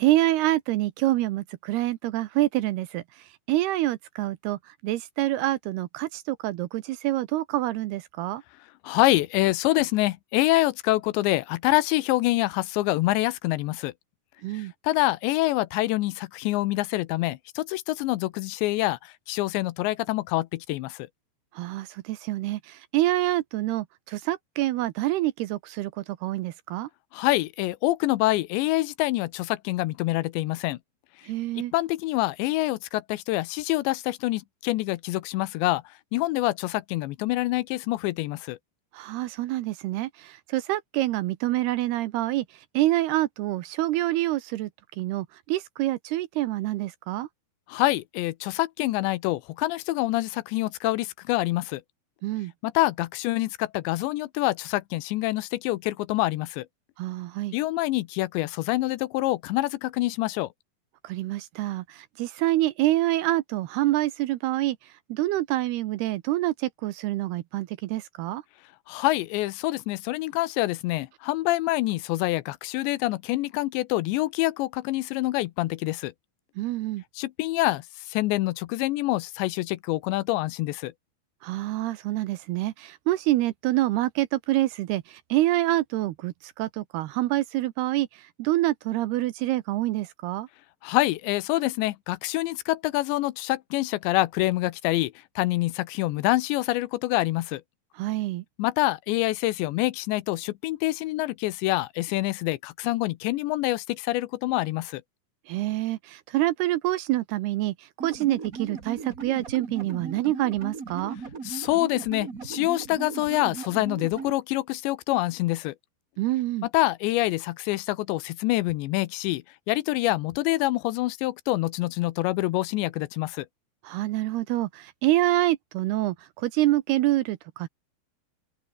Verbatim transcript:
エーアイ アイアートに興味を持つクライアントが増えてるんです。エーアイ を使うとデジタルアートの価値とか独自性はどう変わるんですか？はい、えーそうですね。エーアイ を使うことで新しい表現や発想が生まれやすくなります。うん、ただ、エーアイ は大量に作品を生み出せるため、一つ一つの属性性や希少性の捉え方も変わってきています。ああ、そうですよね。エーアイ アイアートの著作権は誰に帰属することが多いんですか？はい、えー多くの場合、エーアイ 自体には著作権が認められていません。へえ。一般的には エーアイ を使った人や指示を出した人に権利が帰属しますが、日本では著作権が認められないケースも増えています。ああ、そうなんですね。著作権が認められない場合、エーアイ アイアートを商業利用する時のリスクや注意点は何ですか？はい、えー著作権がないと他の人が同じ作品を使うリスクがあります。うん。また、学習に使った画像によっては著作権侵害の指摘を受けることもあります。ああ、はい。利用前に規約や素材の出所を必ず確認しましょう。わかりました。実際に エーアイ アイアートを販売する場合、どのタイミングでどんなチェックをするのが一般的ですか？はい、えーそうですね。それに関してはですね、販売前に素材や学習データの権利関係と利用規約を確認するのが一般的です。うんうん。出品や宣伝の直前にも最終チェックを行うと安心です。ああ、そうなんですね。もしネットのマーケットプレイスで エーアイ アイアートをグッズ化とか販売する場合、どんなトラブル事例が多いんですか？はい、えーそうですね。学習に使った画像の著作権者からクレームが来たり、担任に作品を無断使用されることがあります。はい。また、 エーアイ 生成を明記しないと出品停止になるケースや エスエヌエス で拡散後に権利問題を指摘されることもあります。へえ、トラブル防止のために個人でできる対策や準備には何がありますか？そうですね。使用した画像や素材の出所を記録しておくと安心です。うんうん。また、 エーアイ で作成したことを説明文に明記し、やり取りや元データも保存しておくと後々のトラブル防止に役立ちます。ああ、なるほど。エーアイ アイアートの個人向けルールとか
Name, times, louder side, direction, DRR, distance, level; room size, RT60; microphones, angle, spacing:
voice 1, 0.0-8.4 14.4-14.7 21.5-26.9 31.3-31.7 38.9-44.7 45.0-47.3 52.2-52.5 57.0-57.5 61.0-64.8 65.1-68.4 76.6-77.0 81.4-90.5 98.0-98.4 105.5-111.2 116.2-116.7 123.8-127.7, right 16 dB, 75° right, 2.6 m, -26 dB
voice 2, 8.8-13.9 14.5-21.1 27.1-30.8 31.6-35.8 36.1-38.6 47.7-51.8 52.6-56.7 57.5-60.5 68.9-76.1 77.2-80.9 90.8-97.6 98.6-105.0 111.4-115.7 116.7-123.5, left 18 dB, 80° left, 3.0 m, -26 dB
sound 1, 108.0-114.3, right 5 dB, 40° right, 1.2 m, -38 dB
open air
omnidirectional pair, 5.2 m